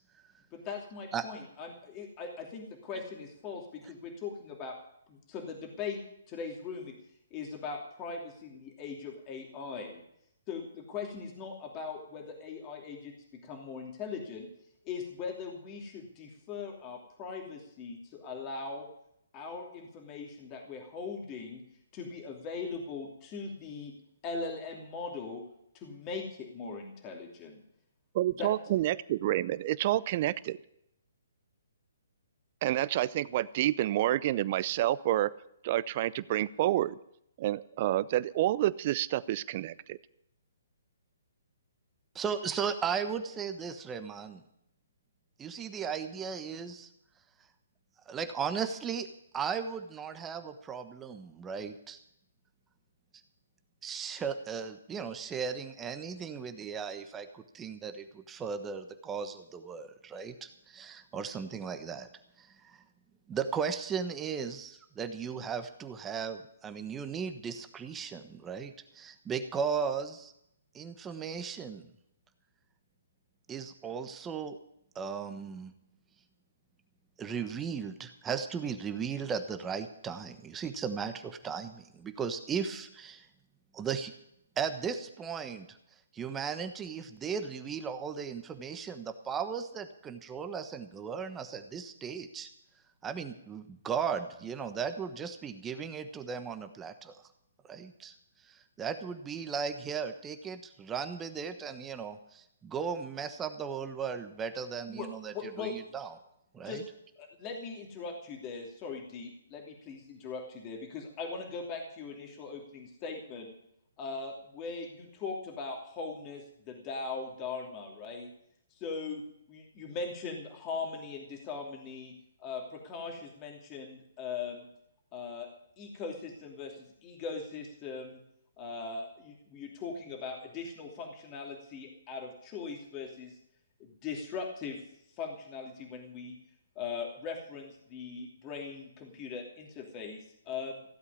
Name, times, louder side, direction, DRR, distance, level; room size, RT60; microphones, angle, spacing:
voice 1, 0.5-4.8 5.1-6.0 6.3-6.9 7.3-10.0 10.5-14.5 14.8-18.9 19.3-21.6 21.9-23.9 24.2-25.4 25.7-27.6 28.4-28.5 104.9-105.1 105.3-105.8 106.6-106.8 107.2-113.5 114.0-118.3 118.7-119.2 119.5-122.1 122.4-124.7 125.1-125.5 125.8-128.2 128.6-133.4 133.8-134.8 135.2-136.4 136.7-140.8, left 4 dB, 30° left, 2 dB, 2.8 m, -40 dB
voice 2, 28.1-30.6 32.6-35.3 35.6-37.0 37.4-40.0, right 14 dB, 40° right, 17 dB, 0.7 m, -29 dB
voice 3, 42.1-44.4 45.4-46.9 48.1-49.1 49.3-52.0 53.8-62.1 62.4-62.8 63.3-70.3 70.7-71.9 73.5-74.6 74.9-75.7 77.2-83.3 83.7-84.1 84.6-85.8 86.1-92.5 93.0-97.2 97.7-98.1 98.5-106.2 106.5-106.8, right 6 dB, 15° right, 8 dB, 1.2 m, -36 dB
15.5 x 8.3 x 9.6 m, 0.76 s
hypercardioid pair, 135°, 0 cm